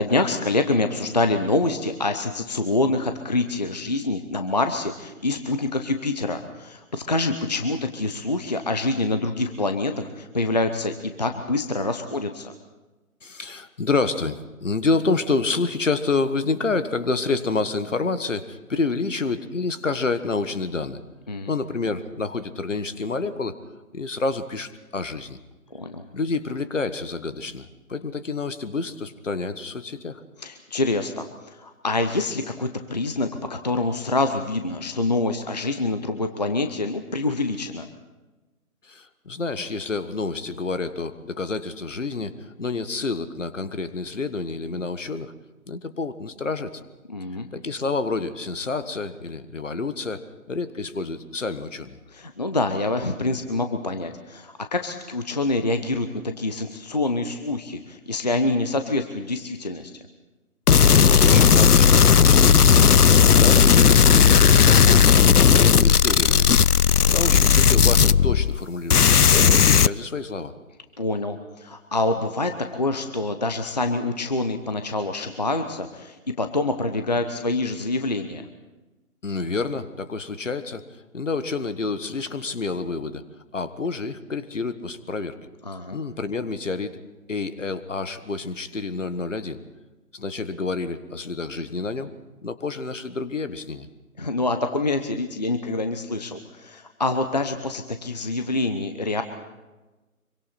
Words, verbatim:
На днях с коллегами обсуждали новости о сенсационных открытиях жизни на Марсе и спутниках Юпитера. Подскажи, почему такие слухи о жизни на других планетах появляются и так быстро расходятся? Здравствуй. М, Дело в том, что слухи часто возникают, когда средства массовой информации преувеличивают или искажают научные данные. Ну, М, например, находят органические молекулы и сразу пишут о жизни. понял. Людей привлекает все загадочно, поэтому такие новости быстро распространяются в соцсетях. Интересно. А есть ли какой-то признак, по которому сразу видно, что новость о жизни на другой планете, ну, преувеличена? Знаешь, если в новости говорят о доказательствах жизни, но нет ссылок на конкретные исследования или имена ученых, ну, это повод насторожиться. Мгм. Такие слова вроде «сенсация» или «революция» редко используют сами ученые. Ну да, я, в принципе, могу понять. А как все-таки ученые реагируют на такие сенсационные слухи, если они не соответствуют действительности? Ученые обычно пробуют выяснить, правда ли слухи или находят подтверждение критериями. В научных людях важно точно формулировать и отвечать за свои слова. Понял. А вот бывает такое, что даже сами ученые поначалу ошибаются и потом опровергают свои же заявления. Ну, верно, такое случается. Иногда ученые делают слишком смелые выводы, а позже их корректируют после проверки. Ага. Ну, например, метеорит A L H восемь четыре ноль ноль один. Сначала говорили о следах жизни на нем, но позже нашли другие объяснения. Ну, о таком метеорите я никогда не слышал. А вот даже после таких заявлений реально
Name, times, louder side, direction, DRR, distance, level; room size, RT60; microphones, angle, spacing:
voice 1, 0.0-12.5 21.3-21.5 25.7-26.1 30.4-37.9 47.1-47.5 52.1-59.9 65.4-65.6 71.0-78.5 85.6-86.0 94.2-99.2, left 2 dB, 30° left, 7 dB, 0.8 m, -26 dB
voice 2, 13.2-21.0 21.5-23.6 23.9-25.4 26.1-30.2 38.8-45.3 45.7-46.8 47.5-50.2 50.5-52.0 61.0-66.5 67.1-70.5 79.2-83.2 83.5-85.4 85.9-87.0 87.3-89.6 90.1-92.1 92.4-93.9, left 3 dB, 55° left, 12 dB, 1.5 m, -28 dB
sound 1, 60.7-68.6 68.9-69.9, left 7 dB, 90° left, 0.6 m, -15 dB
25.5 x 24.0 x 4.3 m, 1.1 s
figure-of-eight pair, 160°, 44 cm